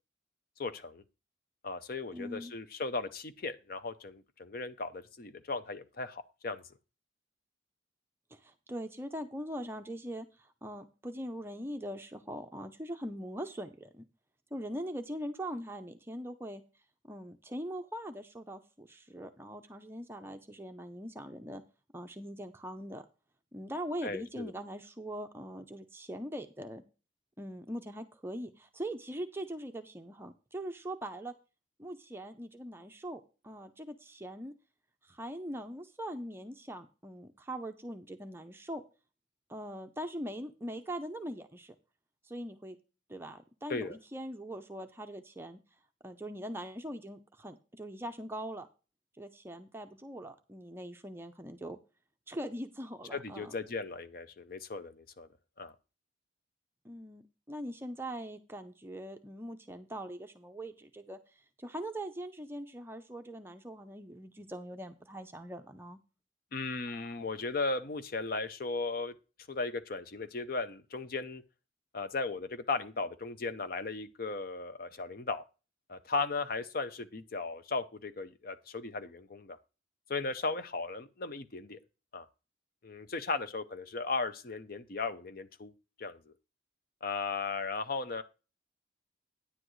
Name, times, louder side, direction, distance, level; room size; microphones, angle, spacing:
voice 1, 0.6-1.0 1.6-6.6 24.0-24.5 43.7-44.0 53.1-55.3 55.6-55.7 66.5-69.1 69.5-71.4 71.9-75.4 75.9-79.6 80.1-81.8 82.1-82.3 82.8-85.7 86.0-86.3 87.0-88.2, left 3 dB, 50° left, 0.6 m, -36 dB
voice 2, 2.1-2.5 8.3-14.0 14.5-16.6 17.1-21.6 21.9-23.0 23.5-26.8 27.4-31.3 31.8-34.5 35.0-38.8 39.5-41.7 42.2-42.8 43.1-45.6 46.0-48.7 49.2-51.8 52.3-53.5 56.8-66.0, equal, 10° right, 0.5 m, -42 dB
10.0 x 9.8 x 3.1 m
head